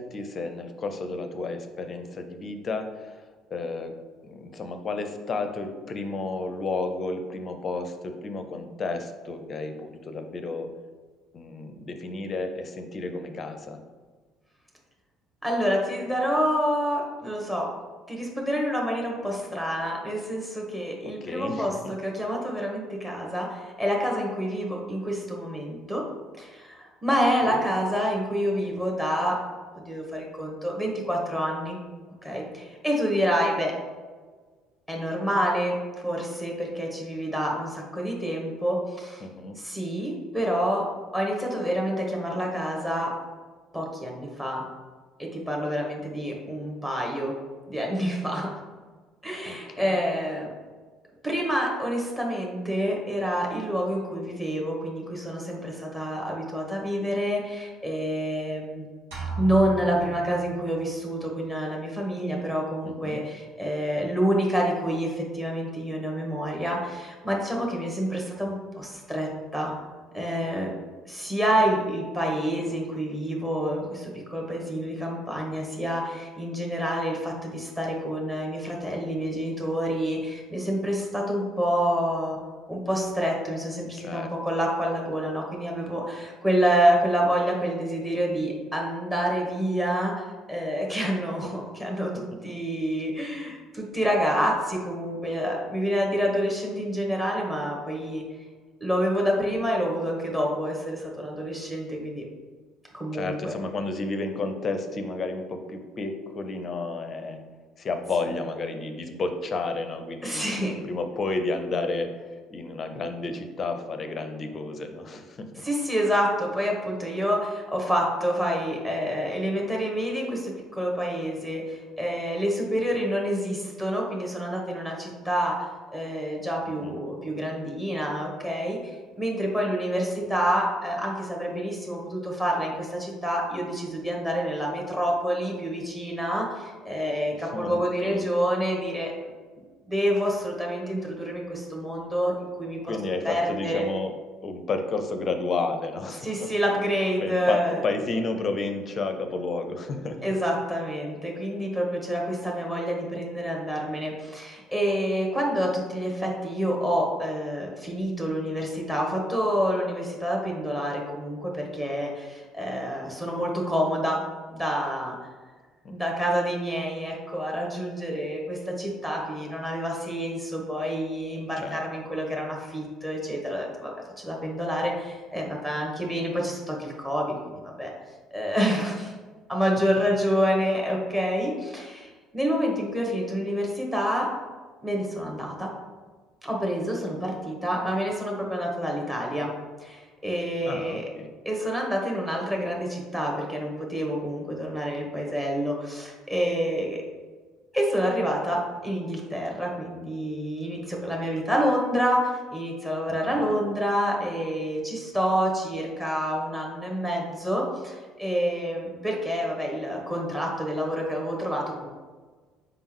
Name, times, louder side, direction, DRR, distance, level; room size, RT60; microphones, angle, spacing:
voice 1, 0.0-3.9 4.2-10.7 11.3-13.8 21.0-21.9 27.4-27.6 39.2-39.6 49.5-49.9 62.8-63.2 71.6-71.7 84.0-84.3 103.1-107.4 107.8-112.2 112.5-115.6 126.7-126.9 137.3-138.3 142.8-144.1 144.4-146.5 147.2-150.2 165.8-165.9 171.6-171.8 190.6-191.3 203.1-203.4, left 3 dB, 40° left, 7 dB, 0.5 m, -32 dB
voice 2, 15.4-17.7 18.1-26.0 26.4-29.4 29.7-31.8 32.2-33.7 34.9-35.7 36.0-39.2 39.6-40.8 41.1-43.1 43.7-44.6 45.2-47.3 47.7-48.5 49.2-50.5 51.2-58.9 59.4-69.7 70.1-70.7 71.1-82.4 82.7-98.2 98.8-102.2 102.9-103.5 110.2-110.7 115.6-139.1 139.9-142.9 143.2-143.9 146.2-147.8 150.2-164.2 164.5-165.1 165.9-177.9 178.3-179.1 179.5-184.3 184.8-185.7 186.4-189.5 189.8-191.0 191.4-197.0 197.7-211.9, equal, 10° right, -1 dB, 1.1 m, -28 dB
sound 1, 59.1-61.0, right 3 dB, 65° right, 1.2 m, -36 dB
4.9 x 3.6 x 3.0 m, 1.4 s
figure-of-eight pair, 55°, 0 cm